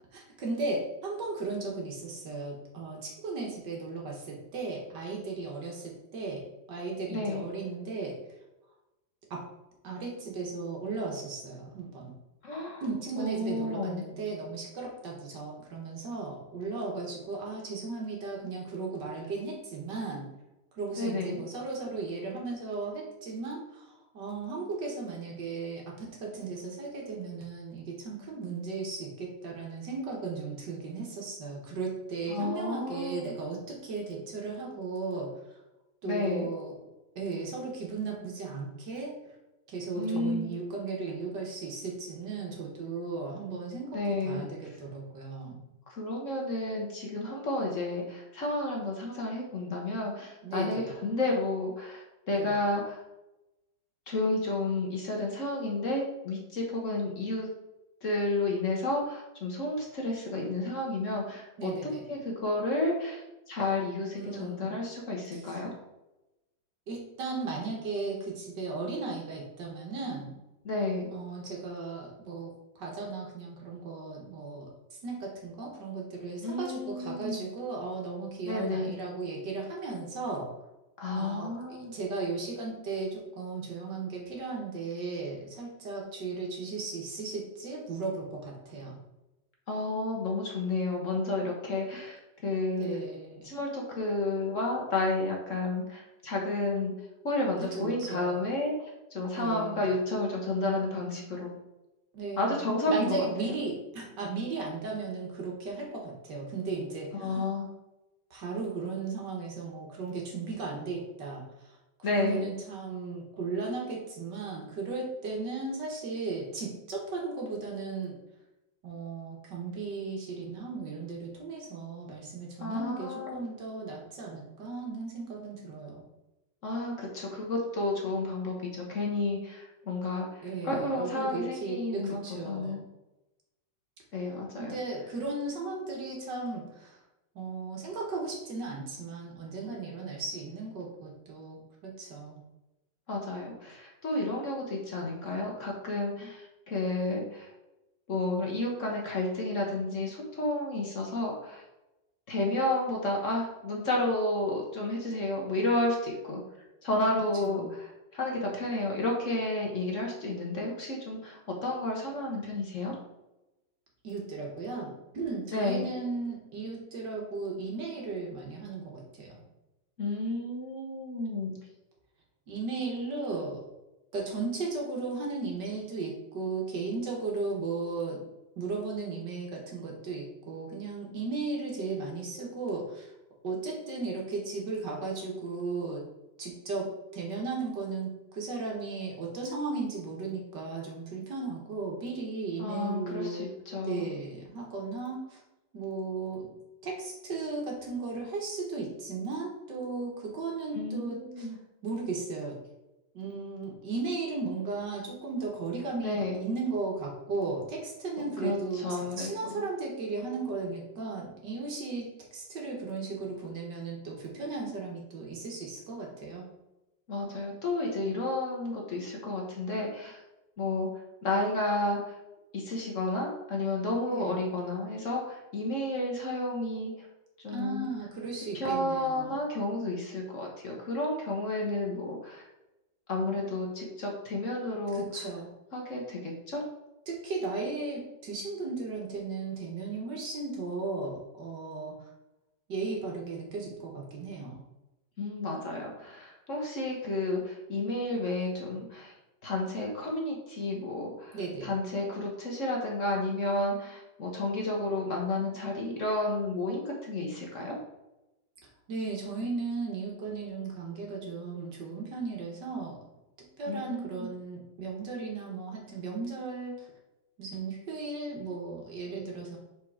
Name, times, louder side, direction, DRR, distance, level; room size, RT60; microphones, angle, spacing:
voice 1, 0.1-8.2 9.3-9.4 9.8-12.1 12.8-20.3 20.8-35.3 36.0-36.7 37.2-39.1 39.7-45.6 50.4-50.9 52.4-52.6 61.6-62.0 64.1-64.7 65.3-65.6 66.9-70.4 71.1-74.7 75.0-80.5 81.2-89.0 92.8-93.5 97.6-98.4 99.4-99.8 102.1-107.5 108.3-111.7 112.1-118.2 118.8-126.1 130.4-132.8 134.6-137.0 137.4-142.5 157.4-157.7 164.0-169.4 172.5-173.6 174.1-178.3 178.6-183.1 183.4-186.0 186.4-186.9 187.1-193.4 193.8-195.4 195.7-196.5 196.8-201.5 201.8-202.6 203.1-216.4 224.1-224.5 227.5-229.4 234.9-235.5 237.1-242.0 242.7-244.6 251.3-251.7 258.9-263.0 263.6-266.9 267.4-269.6, right 4 dB, 70° right, -1 dB, 2.0 m, -36 dB
voice 2, 7.1-7.5 12.4-12.8 13.2-14.1 21.0-21.4 32.3-33.3 36.0-36.5 39.9-40.5 43.9-44.4 45.9-53.0 54.1-57.5 58.0-65.7 70.6-71.1 76.4-77.5 78.4-78.9 81.0-81.9 89.7-92.9 93.4-96.9 97.2-101.5 102.4-103.6 107.2-107.7 112.0-112.5 122.6-123.4 126.6-132.8 134.1-134.7 143.1-147.5 148.1-151.6 152.3-156.4 156.8-162.9 165.5-165.9 170.0-171.5 192.6-194.0 200.7-201.6 206.0-206.4 208.4-209.6 217.1-220.2 220.6-220.9 221.2-222.2 222.5-227.1 227.4-227.9 228.5-232.4 233.1-235.0 235.7-236.6 245.2-249.1 249.4-257.8 263.7-264.3, left 2 dB, 50° left, -1 dB, 1.4 m, -31 dB
5.1 x 4.6 x 4.8 m, 0.95 s
omnidirectional pair, 2.0 m